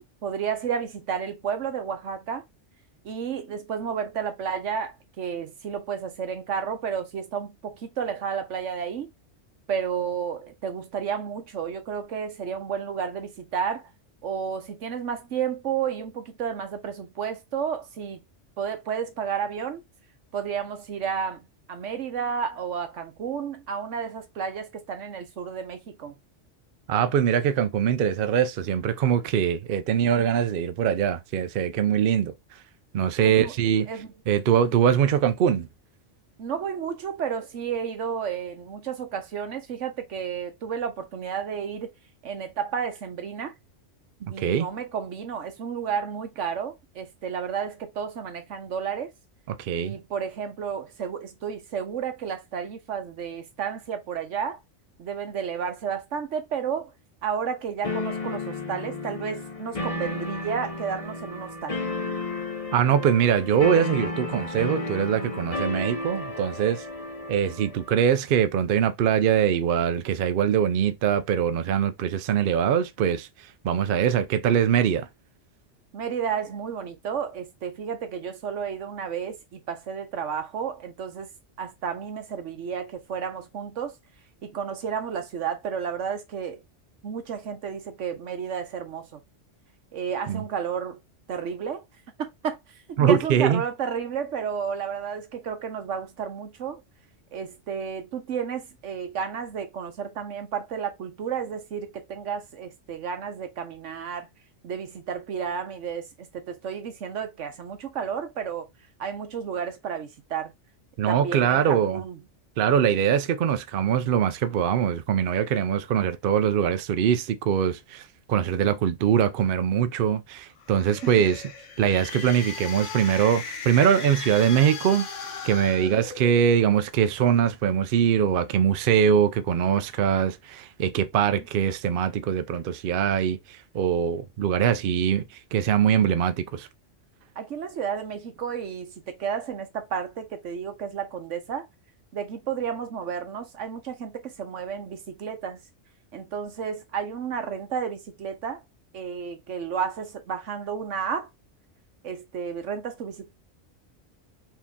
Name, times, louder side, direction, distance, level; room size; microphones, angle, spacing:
voice 1, 0.0-2.4 3.0-9.1 9.7-13.9 14.2-18.2 18.6-19.8 20.3-26.1 29.9-30.0 33.2-33.5 33.9-34.1 34.5-34.6 36.4-41.9 42.2-43.5 44.3-49.1 49.8-54.6 55.0-56.9 57.2-61.8 75.9-81.3 81.6-84.0 84.4-86.6 87.0-89.2 89.9-91.0 91.3-91.8 92.2-92.6 92.9-96.8 97.3-104.3 104.6-108.7 109.0-110.5 111.1-112.2 121.0-121.1 125.8-126.0 137.4-141.7 142.1-145.6 146.1-148.6 148.9-151.3 152.0-153.3, right 7 dB, 80° right, 1.2 m, -32 dB
voice 2, 26.9-32.3 32.9-33.9 34.3-35.7 44.2-44.7 49.5-50.0 62.7-66.9 67.3-73.3 73.6-75.1 90.3-90.4 93.0-93.6 111.0-112.0 112.6-121.4 121.8-125.0 125.4-136.7, right 8 dB, 60° right, 0.6 m, -22 dB
sound 1, 57.8-67.9, left 2 dB, 30° left, 0.8 m, -32 dB
sound 2, 120.6-126.6, left 5 dB, 80° left, 1.2 m, -37 dB
4.4 x 2.8 x 3.5 m
omnidirectional pair, 1.2 m